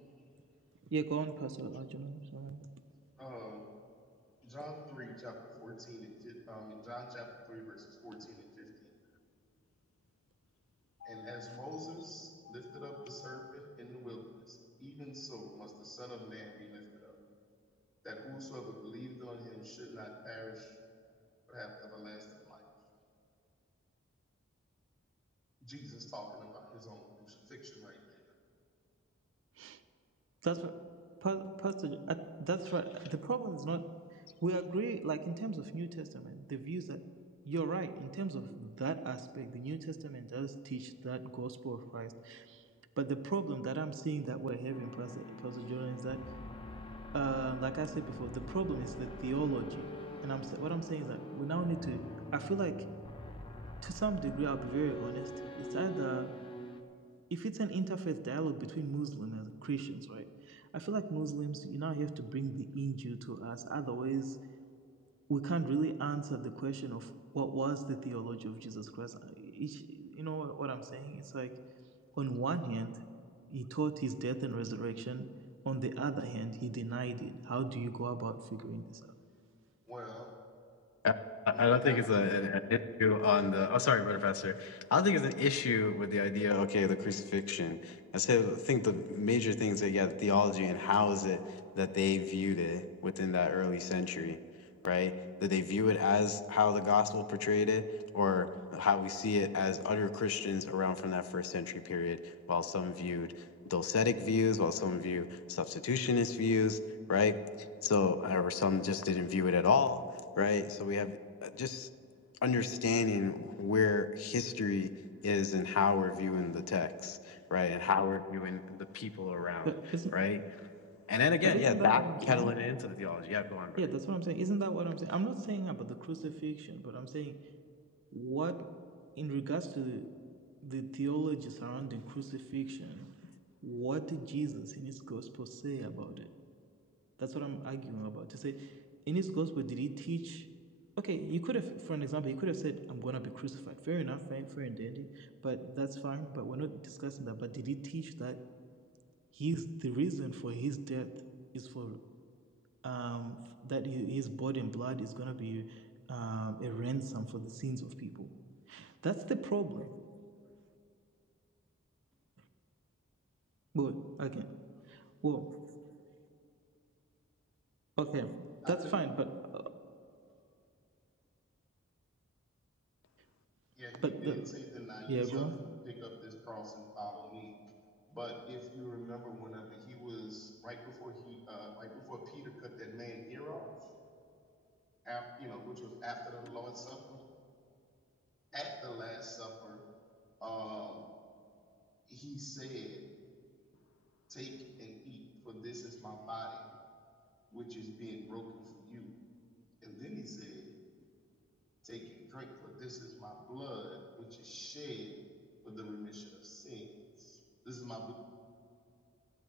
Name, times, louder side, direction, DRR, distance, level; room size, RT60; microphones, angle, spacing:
voice 1, 0.9-2.7 29.6-29.8 30.4-30.8 31.2-33.9 34.4-37.0 37.4-42.6 43.0-46.2 47.1-49.9 50.2-52.0 52.3-52.8 53.8-56.3 57.3-64.4 65.3-71.5 72.2-72.9 73.5-75.3 75.6-79.1 119.6-120.2 121.4-122.5 123.8-127.3 128.1-128.6 129.2-130.1 130.6-133.1 133.6-136.3 137.2-138.7 139.1-140.5 141.0-148.4 149.3-151.1 151.5-152.0 152.8-155.8 156.1-158.3 158.7-159.9 163.7-164.5 164.9-165.4 168.0-169.3 169.5-169.6 174.0-174.5 175.1-175.6, right 4 dB, 60° right, 11 dB, 0.5 m, -37 dB
voice 2, 3.2-3.7 4.4-8.9 11.0-17.2 18.0-20.8 21.5-22.6 25.6-28.2 79.9-80.3 81.5-82.3 168.6-169.1 173.8-177.5 178.1-183.9 185.0-187.2 188.5-189.8 190.4-191.1 192.1-193.1 194.3-196.7 197.5-199.1 199.8-200.8 201.8-205.2 205.6-208.1, equal, ahead, -2 dB, 1.9 m, -47 dB
voice 3, 11.0-11.5 12.5-12.6 13.3-13.5 81.0-81.1 81.5-94.4 94.8-95.1 95.4-97.9 98.1-106.8 107.1-110.0 110.4-111.9 112.4-114.9 115.2-119.7 120.1-120.4 121.1-123.8, left 5 dB, 85° left, 13 dB, 0.5 m, -31 dB
sound 1, 44.7-56.8, left 1 dB, 25° left, 0.7 m, -45 dB
18.5 x 14.0 x 3.2 m, 2.5 s
head